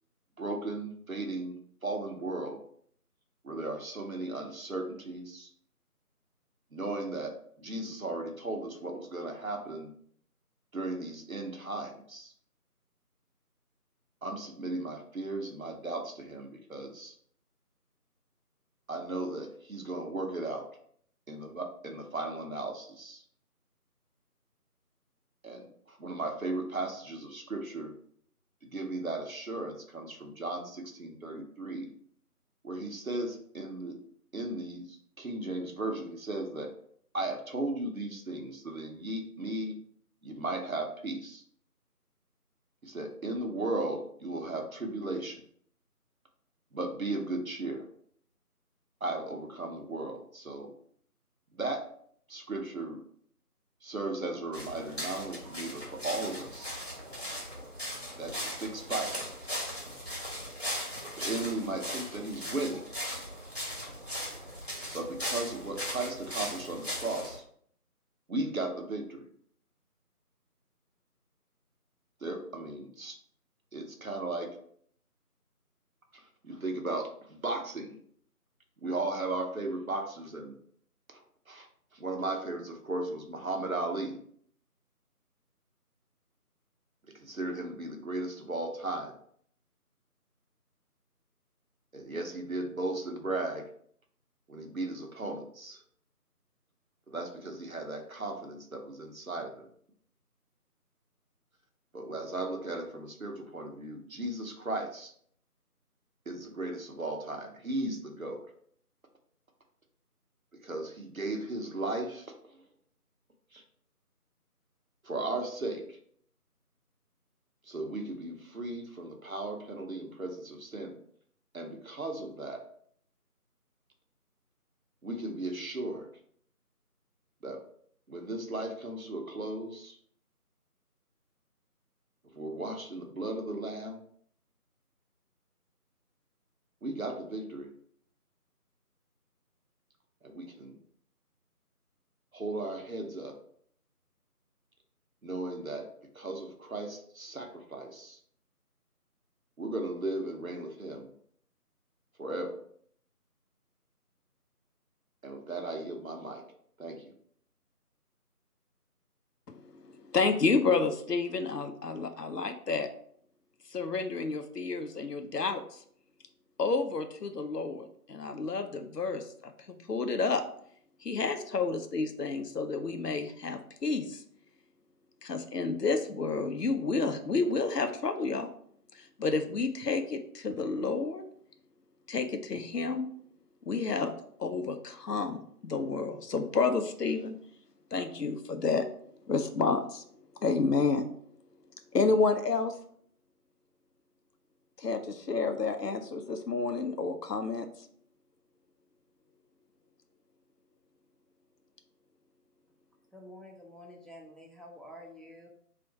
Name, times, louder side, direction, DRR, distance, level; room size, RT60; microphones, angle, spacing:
voice 1, 0.4-2.6 3.4-5.5 6.7-9.9 10.7-12.3 14.2-17.1 18.9-20.7 21.3-23.2 25.4-27.9 28.6-31.9 32.6-34.0 34.3-36.7 37.1-39.8 40.2-41.4 42.8-45.4 46.7-47.9 49.0-50.7 51.5-51.9 52.3-53.0 53.8-56.8 58.2-59.1 61.2-62.9 64.9-67.4 68.3-69.3 72.2-73.2 73.7-74.5 76.1-78.0 78.8-80.6 81.1-81.7 81.9-84.2 87.1-89.2 91.9-93.7 94.5-95.8 97.1-99.7 101.9-105.1 106.3-108.4 110.5-112.6 113.5-113.6 115.0-116.0 117.6-121.0 121.5-122.6 125.0-126.1 127.4-127.6 128.1-130.0 132.3-134.0 136.8-137.7 140.2-140.8 142.3-143.4 145.2-145.9 146.1-148.2 149.6-151.1 152.2-152.6 155.2-156.4 156.8-157.1, right 2 dB, 65° right, 3 dB, 0.8 m, -36 dB
sound 1, 54.5-67.4, equal, 40° left, 1.0 m, -38 dB
voice 2, 159.5-162.9 163.7-165.6 166.6-169.2 169.7-170.4 171.0-174.2 175.2-178.5 179.2-181.2 182.1-183.1 183.7-184.1 184.4-187.4 187.9-188.8 189.3-190.0 190.4-191.1 191.9-192.7 194.8-197.7, left 4 dB, 90° left, 8 dB, 0.7 m, -30 dB
voice 3, 203.1-205.5, left 1 dB, ahead, -2 dB, 0.5 m, -49 dB
3.5 x 2.5 x 4.0 m, 0.62 s
figure-of-eight pair, 175°, 46 cm